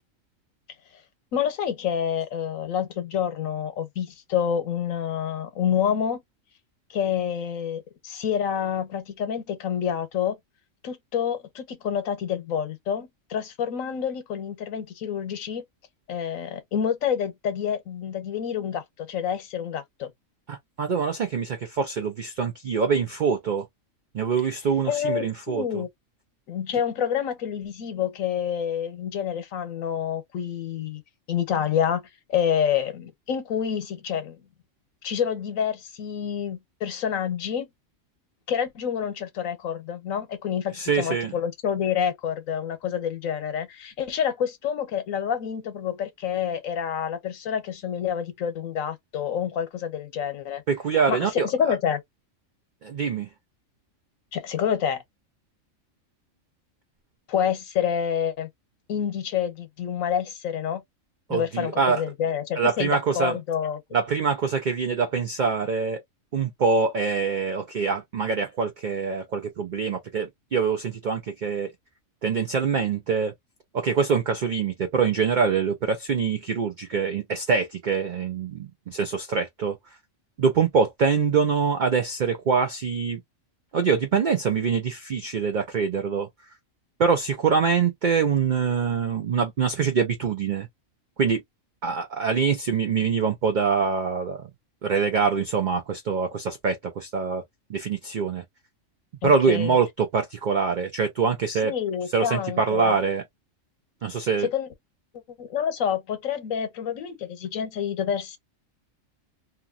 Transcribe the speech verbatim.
Ma lo sai che eh, l'altro giorno ho visto un, uh, un uomo che si era praticamente cambiato tutto- tutti i connotati del volto, trasformandoli con gli interventi chirurgici eh, in modo tale da, da die- da divenire un gatto, cioè da essere un gatto. Ah, Madonna, sai che mi sa che forse l'ho visto anch'io? Vabbè, in foto. Ne avevo visto uno simile Eh, in foto. sì, c'è Che- un programma televisivo che in genere fanno qui in Italia, eh, in cui si- cioè, ci sono diversi personaggi che raggiungono un certo record, no? E quindi infatti si Sì, chiama sì. tipo lo show dei record, una cosa del genere. E c'era quest'uomo che l'aveva vinto proprio perché era la persona che somigliava di più ad un gatto o un qualcosa del genere. Peculiare. Ma No, se- io... secondo te, eh, dimmi. cioè, secondo te può essere indice di, di un malessere, no? Dover fare Oddio. un qualcosa Ah, del genere. Cioè, tu la sei prima cosa, d'accordo? la prima cosa che viene da pensare un po' è, ok, ha- magari ha qualche, ha qualche problema, perché io avevo sentito anche che tendenzialmente, ok, questo è un caso limite, però in generale le operazioni chirurgiche, in- estetiche, in, in senso stretto, dopo un po' tendono ad essere quasi... Oddio, dipendenza mi viene difficile da crederlo, però sicuramente un, eh, una, una specie di abitudine. Quindi a- all'inizio mi, mi veniva un po' da, da relegarlo, insomma, a questo, a questo aspetto, a questa definizione. Però Ok. lui è molto particolare, cioè tu anche se, Sì, se lo senti tanto. parlare, non so se... Secondo... Non lo so, potrebbe probabilmente l'esigenza di doversi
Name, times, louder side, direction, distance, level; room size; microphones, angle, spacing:
voice 1, 1.3-6.2 6.9-10.4 10.8-15.6 16.1-20.1 24.9-25.9 26.5-31.0 31.3-34.4 35.0-37.7 38.5-50.6 51.1-52.0 54.3-55.0 57.3-58.5 58.9-60.8 61.3-63.8 99.2-99.7 101.5-103.0 104.4-104.7 105.4-108.4, left 8 dB, 85° left, 1.1 m, -28 dB
voice 2, 20.5-23.7 24.1-25.8 40.7-41.3 50.7-51.7 52.8-53.3 61.3-62.0 62.6-63.4 63.9-66.0 66.3-71.7 72.2-73.3 73.7-79.8 80.4-83.2 83.7-86.3 87.0-90.7 91.2-91.4 91.8-94.5 94.8-97.4 97.7-98.4 99.2-101.7 102.1-103.2 104.0-104.5, right 5 dB, 55° right, 0.5 m, -24 dB
2.9 x 2.3 x 2.5 m
omnidirectional pair, 1.4 m